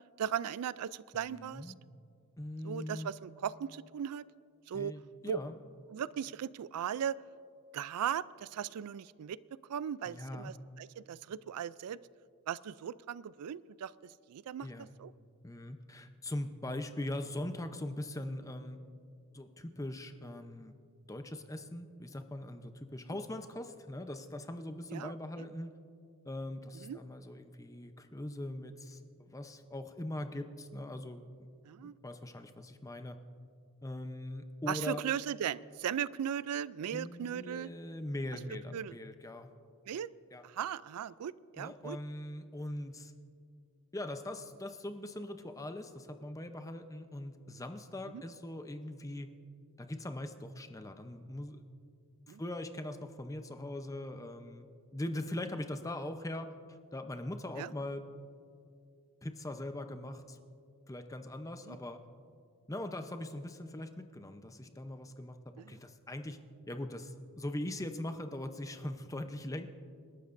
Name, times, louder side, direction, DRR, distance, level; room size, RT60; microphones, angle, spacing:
voice 1, 0.2-1.7 2.6-4.2 4.7-4.9 5.2-5.4 5.9-7.2 7.7-9.4 9.7-12.0 12.5-13.9 14.3-14.7 15.0-15.1 24.9-25.5 26.7-27.0 31.7-32.0 34.7-37.7 38.5-39.0 39.9-40.1 40.4-42.0 48.1-48.2 52.3-52.4 57.6-57.7 61.7-61.8 65.6-65.7, right 9 dB, 90° right, 19 dB, 0.4 m, -37 dB
voice 2, 1.1-1.8 2.4-3.1 4.7-5.6 10.1-10.5 14.6-14.9 15.4-18.8 19.3-20.7 21.1-25.8 26.2-31.5 31.8-33.2 33.8-35.0 36.9-39.5 40.3-40.4 41.6-43.1 43.9-49.3 49.8-51.6 52.3-54.7 54.9-56.5 56.9-58.0 59.2-60.4 60.9-62.0 62.7-66.4 66.7-69.7, left 1 dB, 15° left, 7 dB, 0.7 m, -41 dB
29.5 x 12.5 x 2.6 m, 2.4 s
head